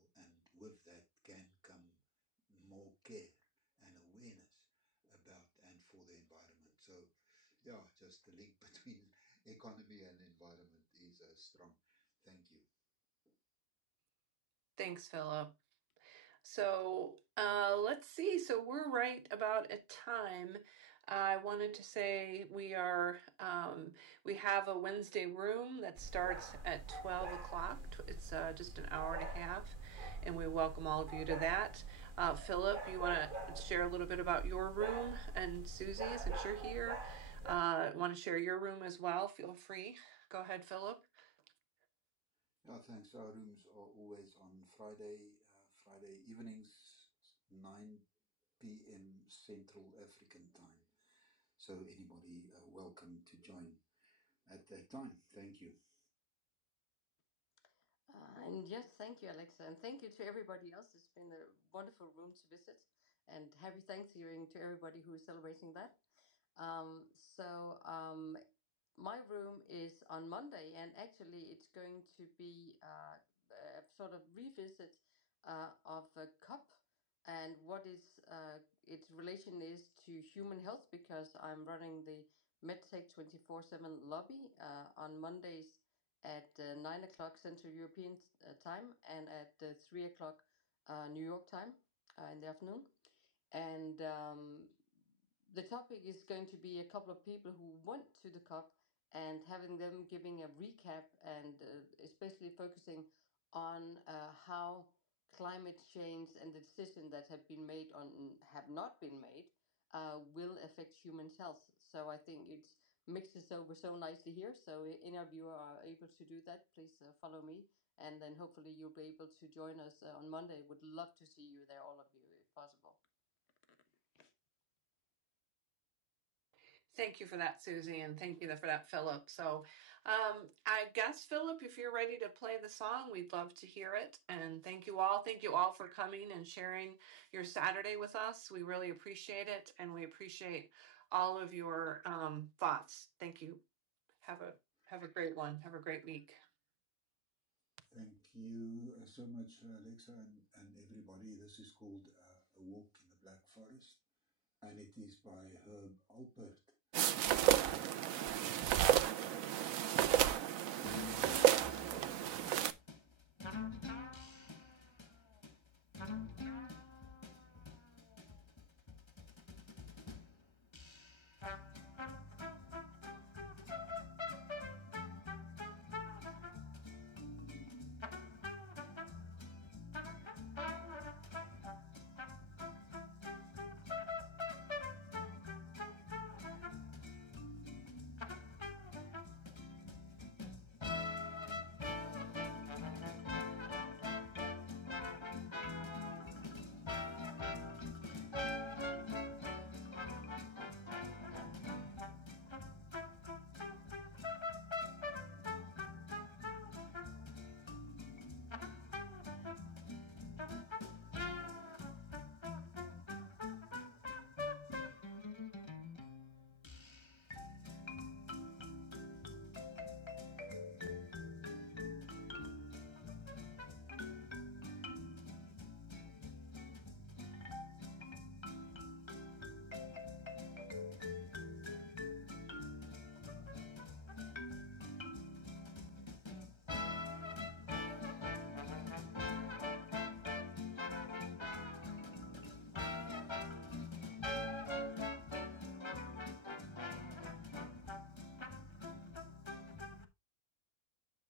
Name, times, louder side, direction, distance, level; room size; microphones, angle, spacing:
voice 1, 0.0-2.0 2.5-3.4 3.8-4.6 5.0-12.6 42.6-48.0 48.6-56.1 141.8-141.9 144.8-145.1 147.9-153.9 154.6-156.6, right 1 dB, 5° right, 2.3 m, -56 dB
voice 2, 14.8-15.5 16.0-41.3 126.6-143.6 144.2-144.6 144.9-146.4, right 10 dB, 55° right, 0.9 m, -40 dB
sound 1, 26.0-37.6, right 2 dB, 40° right, 1.5 m, -45 dB
voice 3, 58.1-62.8 63.3-68.5 69.0-73.2 73.5-74.9 75.4-76.8 77.2-82.2 82.6-85.8 86.2-90.3 90.9-91.8 92.2-92.9 93.5-94.7 95.5-98.7 99.1-103.0 103.5-104.9 105.3-109.4 109.9-112.7 113.1-117.6 118.0-122.9 124.2-124.3, left 4 dB, 55° left, 1.4 m, -49 dB
sound 2, 156.9-162.7, right 11 dB, 80° right, 1.0 m, -32 dB
voice 4, 160.8-165.6 165.9-250.1, left 3 dB, 25° left, 1.0 m, -45 dB
10.0 x 6.1 x 2.3 m
omnidirectional pair, 1.4 m